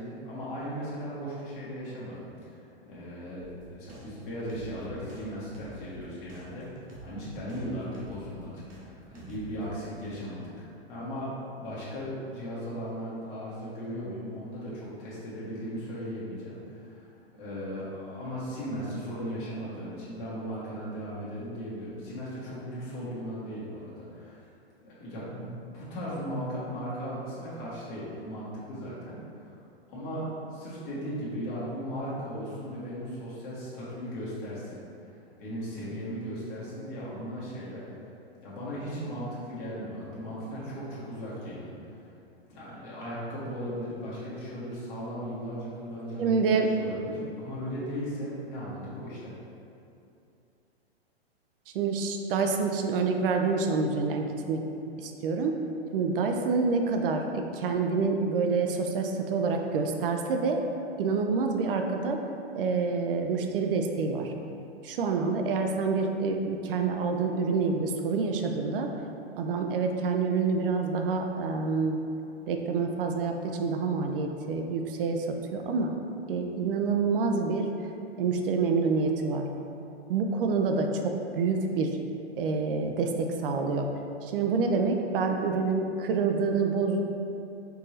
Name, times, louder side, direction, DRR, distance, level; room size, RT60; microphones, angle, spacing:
voice 1, 0.0-2.6 2.8-17.1 17.4-24.4 24.8-29.6 29.9-30.2 30.5-38.1 38.4-42.1 42.5-46.4 46.8-49.3, equal, 50° left, -8 dB, 1.3 m, -37 dB
sound 1, 3.4-8.8 9.1-9.7, right 2 dB, 25° right, 0.9 m, -47 dB
voice 2, 46.2-46.7 51.7-54.6 55.0-55.6 55.9-60.6 61.0-62.2 62.5-64.3 64.8-68.9 69.4-72.0 72.5-75.3 75.5-75.9 76.3-77.7 78.2-79.5 80.1-82.0 82.4-83.9 84.2-87.0, right 4 dB, 60° right, 4 dB, 0.4 m, -27 dB
4.5 x 2.6 x 3.2 m, 2.7 s
hypercardioid pair, 115°, 32 cm